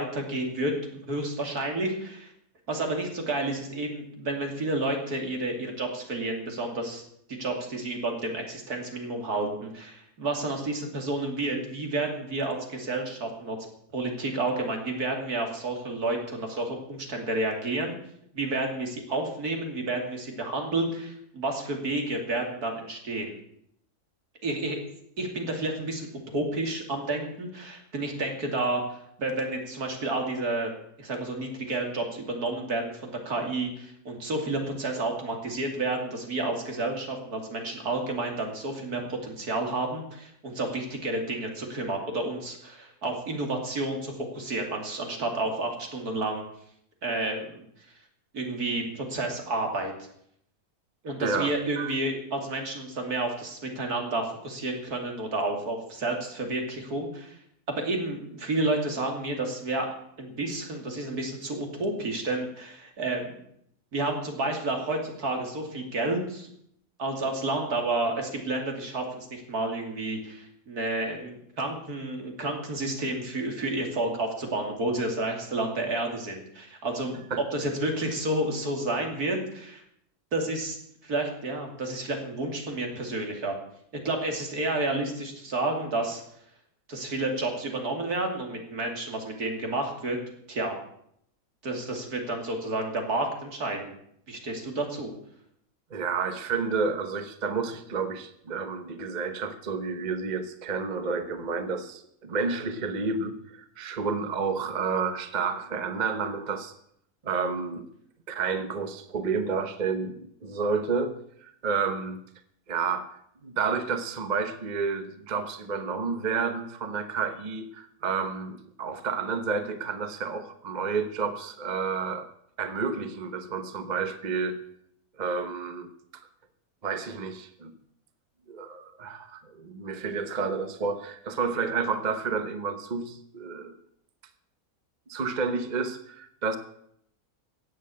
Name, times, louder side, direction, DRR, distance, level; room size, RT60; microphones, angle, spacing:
voice 1, 0.0-2.3 2.7-7.0 7.4-13.6 13.9-17.9 18.3-23.3 24.4-24.8 25.2-30.7 31.0-46.4 47.0-47.6 48.3-50.1 51.0-57.4 57.8-59.9 60.2-63.3 63.9-66.5 67.0-77.2 77.5-79.8 80.3-80.8 81.0-83.6 84.0-86.2 86.9-90.2 90.5-90.7 91.6-94.0 94.3-95.1, right 2 dB, 75° right, 3 dB, 3.3 m, -30 dB
voice 2, 51.2-51.9 77.3-77.4 95.9-106.7 107.2-107.9 108.3-111.1 111.4-112.2 112.7-113.1 113.4-122.3 122.6-124.6 125.2-125.9 126.8-127.7 128.5-133.7 135.1-136.6, right 5 dB, 35° right, 9 dB, 1.0 m, -30 dB
16.0 x 7.6 x 8.5 m, 0.71 s
omnidirectional pair, 1.6 m